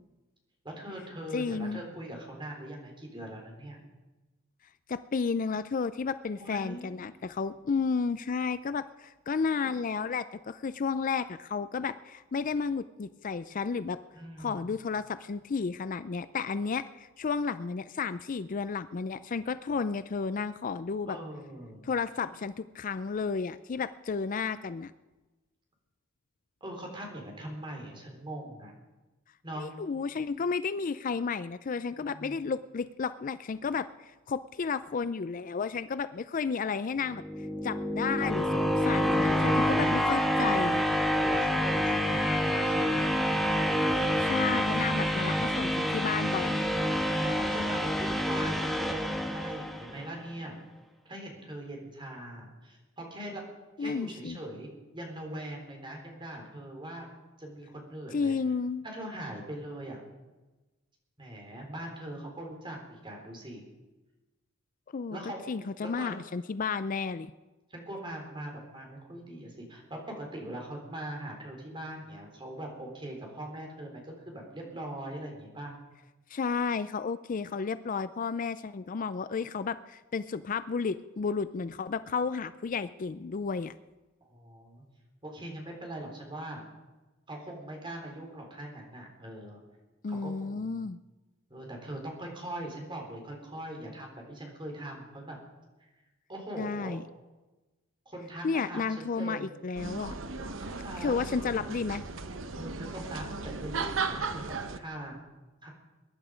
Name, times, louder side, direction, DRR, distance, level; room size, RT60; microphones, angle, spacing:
voice 1, 0.6-3.8 6.3-7.0 9.6-9.8 14.1-14.7 21.1-21.8 26.6-28.7 29.4-29.7 32.0-32.4 38.3-38.7 39.0-40.0 41.2-43.1 45.0-45.4 47.2-50.6 51.1-53.4 53.8-57.0 57.4-58.3 58.8-60.0 61.2-63.6 65.1-65.5 65.8-66.2 67.7-75.8 84.3-84.8 85.2-86.7 87.3-89.6 90.1-90.8 91.5-95.4 95.8-95.9 96.3-97.0 98.1-99.6 100.6-101.2 102.5-105.2 105.6-105.7, right 1 dB, 25° right, 1 dB, 4.0 m, -41 dB
voice 2, 1.3-1.8 4.9-14.0 14.4-21.2 21.8-24.9 29.6-37.2 37.6-40.8 43.9-46.7 53.8-54.4 58.1-58.8 64.9-65.2 65.5-67.3 76.3-83.7 90.0-91.0 96.6-97.0 98.4-100.2 101.0-102.0, left 5 dB, 40° left, 14 dB, 0.4 m, -32 dB
sound 1, 37.1-50.1, equal, ahead, 1.2 m, -27 dB
sound 2, 99.8-104.8, right 4 dB, 65° right, 1.0 m, -36 dB
22.0 x 11.0 x 5.1 m, 1.1 s
head